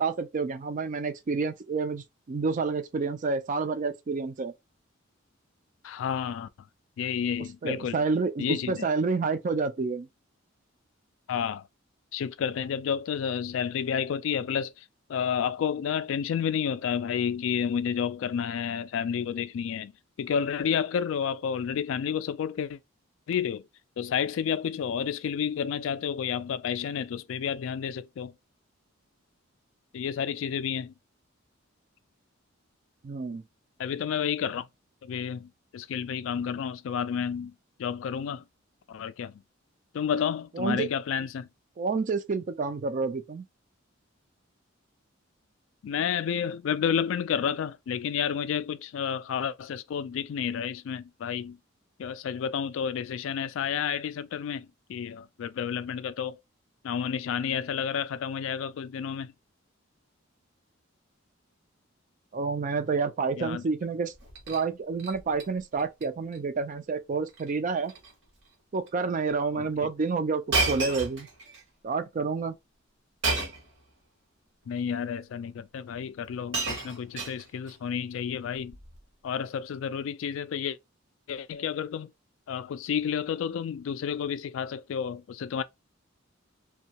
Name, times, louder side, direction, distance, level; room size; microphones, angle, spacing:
voice 1, 0.0-4.5 7.6-10.1 33.0-33.4 40.6-40.9 41.8-43.5 62.3-64.1 64.5-67.9 68.7-71.3 71.8-72.5, right 4 dB, 40° right, 0.4 m, -29 dB
voice 2, 5.8-6.5 7.0-8.0 8.4-8.9 11.3-11.7 12.1-14.8 15.1-19.9 20.2-22.8 23.3-23.6 24.0-28.3 29.9-30.9 33.8-34.7 35.0-37.5 37.8-38.4 38.9-39.3 39.9-41.5 45.8-51.6 52.0-56.4 56.8-59.3 63.4-63.6 69.5-69.9 74.7-78.8 79.2-80.8 81.3-82.1 82.5-85.6, left 7 dB, 70° left, 0.3 m, -30 dB
Shatter, 64.1-64.6 65.0-65.5 65.8-66.0 66.3-66.4 67.3-67.5 67.8-68.1 68.9-69.0 70.5-71.6 73.2-73.7 74.7-74.8 75.9-76.0 76.2-77.7 78.7-79.0, right 3 dB, 60° right, 1.1 m, -31 dB
2.6 x 2.2 x 2.8 m
head